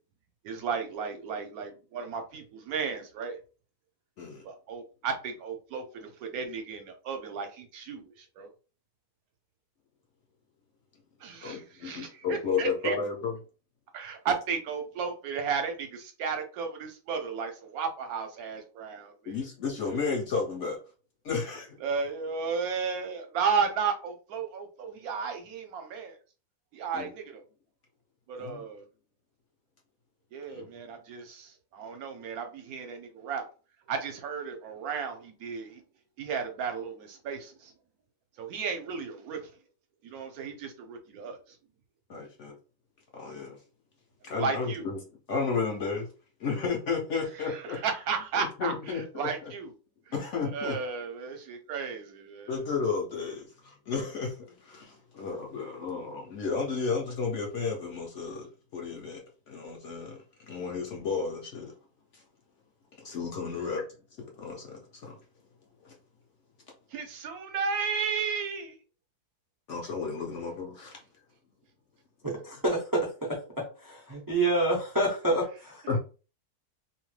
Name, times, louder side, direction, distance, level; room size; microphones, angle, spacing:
voice 1, 0.4-3.4 4.4-8.5 11.2-13.0 13.9-19.4 21.8-26.2 26.7-27.4 28.3-28.8 30.3-33.5 33.9-35.8 36.2-37.7 38.4-39.5 40.0-41.6 44.4-44.9 47.4-49.7 50.5-52.6 63.5-63.8 66.9-68.8, right 6 dB, 70° right, 1.1 m, -34 dB
voice 2, 11.4-13.4 14.3-14.4 19.3-20.8 21.2-21.8 26.9-27.1 28.4-28.6 30.5-30.7 42.1-42.6 43.1-43.6 44.2-45.0 45.3-46.1 46.4-47.8 48.4-49.5 50.1-50.8 52.5-58.5 58.7-59.2 59.5-61.7 62.1-62.2 63.0-63.8 64.2-65.2 65.8-65.9 69.7-71.0 75.9-76.0, left 5 dB, 60° left, 0.8 m, -33 dB
voice 3, 72.2-76.0, right 1 dB, 30° right, 0.3 m, -28 dB
2.7 x 2.1 x 3.1 m
omnidirectional pair, 1.7 m